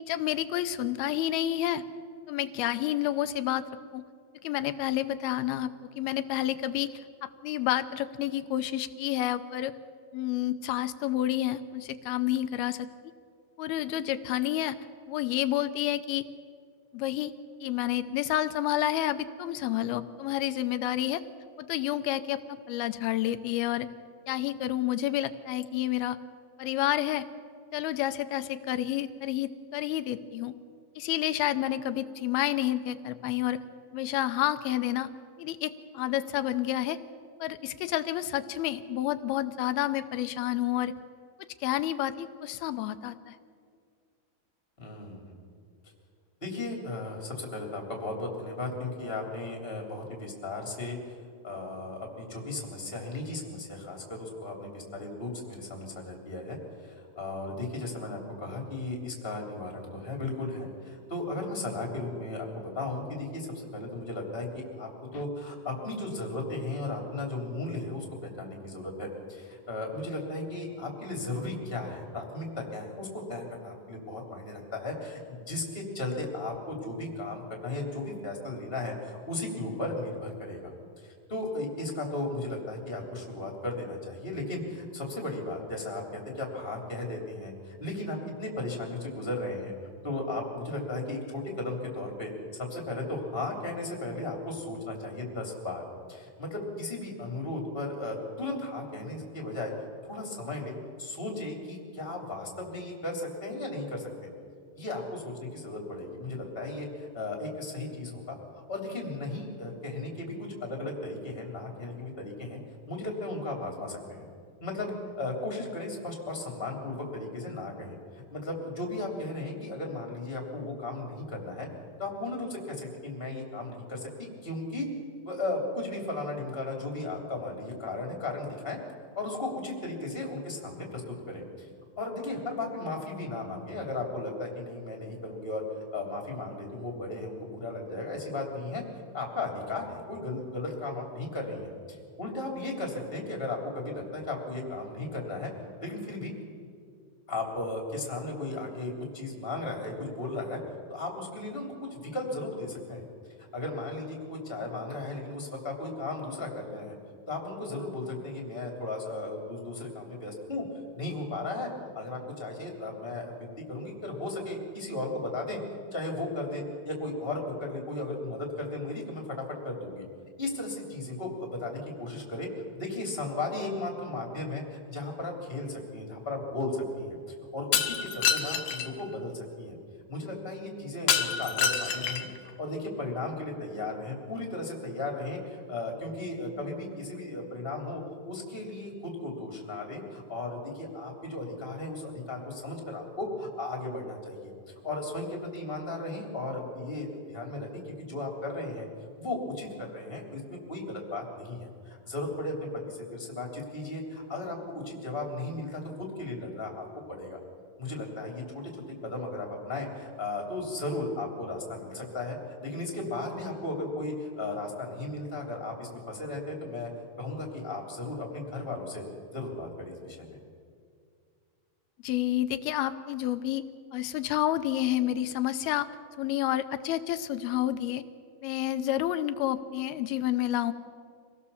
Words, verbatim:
जब मेरी कोई सुनता ही नहीं है, तो मैं क्या ही इन लोगों से बात रखूँ? क्योंकि मैंने पहले बताया ना आपको कि मैंने पहले कभी अपनी बात रखने की कोशिश की है, पर उम, सास तो बूढ़ी हैं, उनसे काम नहीं करा सकती। और जो जेठानी है, वो ये बोलती है कि वही कि मैंने इतने साल सँभाला है, अभी तुम सँभालो, अब तुम्हारी ज़िम्मेदारी है। वो तो यूँ कह के अपना पल्ला झाड़ लेती है, और क्या ही करूँ, मुझे भी लगता है कि ये मेरा परिवार है, चलो जैसे-तैसे कर ही कर ही कर ही देती हूँ। इसीलिए शायद मैंने कभी सीमाएँ नहीं तय कर पाई, और हमेशा हाँ कह देना मेरी एक आदत सा बन गया है। पर इसके चलते मैं सच में बहुत-बहुत ज़्यादा मैं परेशान हूँ, और कुछ कह नहीं पाती, गुस्सा बहुत आता है। हुँ। देखिए अ, सबसे पहले तो आपका बहुत-बहुत धन्यवाद क्योंकि आपने अ, बहुत ही विस्तार से अ, अपनी जो भी समस्या है, निजी समस्या ख़ासकर उसको आपने विस्तारित रूप से मेरे सामने साझा किया है। और देखिए जैसे मैंने आपको कहा कि इसका निवारण तो है, बिल्कुल है। तो अगर मैं सलाह के रूप में आपको बताऊँ कि देखिए सबसे पहले तो मुझे लगता है कि आपको तो अपनी जो ज़रूरतें हैं और अपना जो मूल्य है उसको पहचानने की ज़रूरत है। अ, मुझे लगता है कि आपके लिए ज़रूरी क्या है, प्राथमिकता क्या है, उसको तय करना आपके लिए बहुत मायने रखता है। जिसके चलते आपको जो भी काम करना है या जो भी फैसला लेना है, उसी के ऊपर निर्भर करेगा। तो इ इसका तो मुझे लगता है कि आपको शुरुआत कर देना चाहिए। लेकिन सबसे बड़ी बात जैसा आप कहते हैं कि आप हाँ कह देते हैं, लेकिन आप इतनी परेशानियों से गुज़र रहे हैं, तो आप मुझे लगता है कि एक छोटे कदम के तौर पे सबसे पहले तो हाँ कहने से पहले आपको सोचना चाहिए दस बार। मतलब किसी भी अनुरोध पर अ, तुरंत हाँ कहने के बजाय थोड़ा समय लें, सोचें कि क्या आप वास्तव में ये कर सकते हैं या नहीं कर सकते? ये आपको सोचने की ज़रूरत पड़ेगी। मुझे लगता है ये अ, एक सही चीज़ होगा। और देखिए नहीं अ, कहने के भी कुछ अलग-अलग तरीके हैं, ना कहने के भी तरीके हैं। मुझे लगता है उनका आप आज़मा सकते हैं। मतलब अ, कोशिश करें स्पष्ट और सम्मानपूर्वक तरीके से ना कहें। मतलब जो भी आप कह रहे हैं कि अगर मान लीजिए आपको वो काम नहीं करना है, तो आप पूर्ण रूप से कह सकते हैं कि मैं ये काम नहीं कर सकती क्योंकि व अ, कुछ भी फलाना-ढिमकाना जो भी आपका मान लीजिए कारण है, कारण दिखाएँ और उसको उचित तरीके से उनके सामने प्रस्तुत करें। और देखिए हर बात में माफ़ी भी ना माँगे, अगर आपको लगता है कि नहीं मैं नहीं करूँगी और अ, माफ़ी माँग लेती हूँ, वो बड़े हैं, उनको बुरा लग जाएगा, ऐसी बात नहीं है। आपका अधिकार है, कोई गल गलत काम आप नहीं कर रही हैं। उल्टा आप ये कर सकते हैं कि अगर आपको कभी लगता है कि आपको ये काम नहीं करना है, लेकिन फिर भी आप अ, के सामने कोई आके कुछ चीज़ माँग रहा है, कुछ बोल रहा है, तो आप उसके लिए ना उनको कुछ विकल्प ज़रूर दे सकते हैं। अगर मान लीजिए कि कोई चाय माँग रहा है, लेकिन उस वक़्त आप कोई काम दूसरा कर रहे हैं, तो आप उनको ज़रूर बोल सकते हैं कि मैं थोड़ा-सा दूस दूसरे काम में व्यस्त हूँ, नहीं हो पा रहा है। अगर आपको चाय चाहिए तो मैं विनती करूँगी कि अगर हो सके किसी और को बता दें, चाहे वो कर दे या कोई और कर ले, कोई अगर मदद कर दे मेरी तो मैं फटाफट कर दूँगी। इस तरह से चीज़ें को ब बताने की कोशिश करें। देखिए संवाद ही एकमात्र माध्यम है, जहाँ पर आप खेल सकती हैं, जहाँ पर आप बोल सकती हैं। और उसी के चलते ना चीज़ों को बदल सकती हैं। मुझे लगता है ये चीज़ें कारगर साबित होंगी और देखिए परिणाम के लिए तैयार रहें, पूरी तरह से तैयार रहें अ, क्योंकि अ, कभी भी किसी भी अ, परिणाम हो उसके लिए खुद को दोष ना दें और देखिए आपके जो अधिकार है उस अधिकार को समझकर आपको आ आगे बढ़ना चाहिए। और स्वयं के प्रति ईमानदार रहें और ये ध्यान में रखें क्योंकि जो आप कर रहे हैं वो उचित कर रहे हैं, इसमें कोई गलत बात नहीं है। ज़रूरत पड़े अपने पति से फिर से बातचीत कीजिए, अगर आपको उचित जवाब नहीं मिलता तो खुद के लिए लड़ना आपको पड़ेगा। मुझे लगता है ये छोटे-छोटे कदम अगर आप अपनाएँ अ, तो ज़रूर आपको रास्ता मिल सकता है। लेकिन इसके बाद भी आपको अगर कोई अ, रास्ता नहीं मिलता, अगर आप इसमें फँसे रहते हैं तो मैं कहूँगा कि आप ज़रूर अपने घरवालों से ज़रूर बात करें इस विषय में। जी, देखिए आपने जो भी अ, सुझाव दिए हैं, मेरी समस्या सुनी और अच्छे-अच्छे सुझाव दिए, मैं ज़रूर इनको अपने जीवन में लाऊँ।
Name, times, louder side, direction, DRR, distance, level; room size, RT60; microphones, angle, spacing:
voice 1, 0.1-1.8 2.3-3.6 3.9-4.0 4.4-5.7 6.0-6.9 7.2-9.7 10.1-12.9 13.6-14.8 15.1-16.2 16.9-17.3 17.6-21.2 21.6-23.9 24.3-26.2 26.6-27.3 27.7-30.5 31.0-33.6 33.9-35.1 35.4-37.0 37.4-40.9 41.6-43.4 222.0-223.6 223.9-225.9 226.2-228.0 228.4-230.7, left 13 dB, 90° left, 10 dB, 2.6 m, -29 dB
voice 2, 44.8-45.3 46.4-51.1 51.4-56.6 56.8-80.7 81.0-89.7 90.0-95.8 96.1-99.7 100.0-104.1 104.7-108.4 108.7-112.6 112.9-114.2 114.6-118.0 118.3-121.7 122.0-124.9 125.2-128.8 129.1-131.0 131.3-131.4 132.0-138.8 139.1-145.5 145.8-146.3 147.3-150.6 150.9-153.0 153.5-156.9 157.3-160.6 160.9-165.6 165.9-170.0 170.4-172.5 172.8-177.2 177.5-179.7 180.1-194.5 194.8-198.9 199.2-207.4 207.8-208.7 209.0-216.9 217.2-219.0 219.3-220.4, left 2 dB, 15° left, 1 dB, 3.1 m, -35 dB
Shatter, 177.7-178.9 181.1-182.4, left 8 dB, 70° left, 2.4 m, -27 dB
25.5 x 17.0 x 7.1 m, 2.2 s
omnidirectional pair, 4.3 m